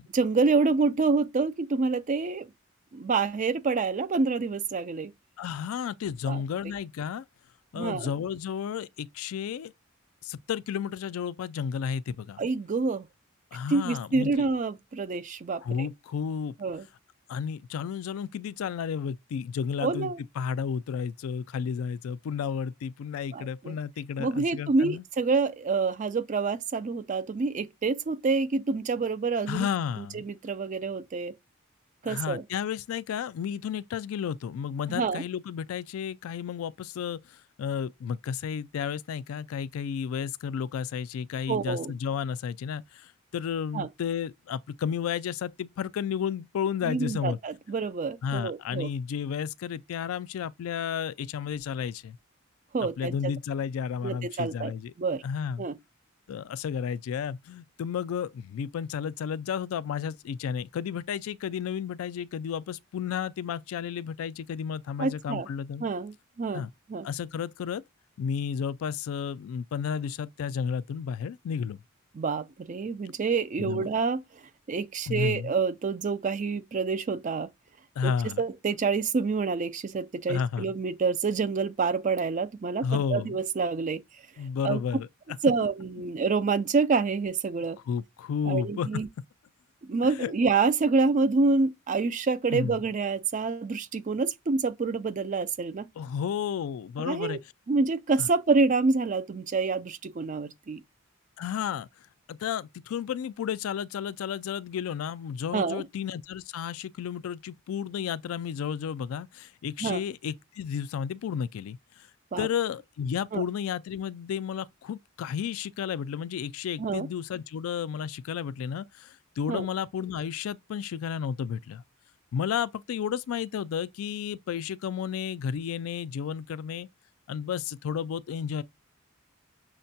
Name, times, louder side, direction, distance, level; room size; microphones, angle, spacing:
voice 1, 0.1-2.5 2.9-5.1 6.3-6.4 7.7-8.1 12.4-13.1 13.7-15.9 16.6-16.8 19.8-20.2 23.3-23.7 24.2-29.7 30.0-31.3 32.0-32.4 34.9-35.2 41.5-41.9 43.7-43.9 46.8-48.9 52.7-53.3 54.0-54.7 55.0-55.2 55.6-55.8 65.0-65.5 65.8-66.6 66.9-67.1 72.1-74.2 74.7-77.5 78.0-84.0 84.6-84.8 85.4-87.8 88.5-89.1 89.8-95.9 97.0-97.4 97.7-100.8 105.5-105.8 109.8-110.0 112.3-112.5 113.3-113.4 116.8-117.1 119.5-119.7, right 4 dB, 35° right, 0.4 m, -27 dB
voice 2, 5.4-7.2 7.7-9.7 10.2-12.4 13.5-14.3 15.6-16.6 17.3-25.0 29.5-30.2 32.0-47.4 48.2-52.2 53.0-54.9 55.2-55.7 56.3-65.8 66.5-66.7 67.0-67.8 68.2-71.8 73.6-73.9 75.1-75.5 78.0-78.4 80.3-80.7 82.8-83.4 84.4-85.1 87.9-88.9 90.0-90.3 92.5-92.8 96.0-97.4 98.2-98.3 101.4-101.9 102.3-111.8 112.4-121.8 122.3-126.9 127.3-128.6, left 7 dB, 85° left, 0.3 m, -32 dB
6.2 x 2.2 x 2.7 m
head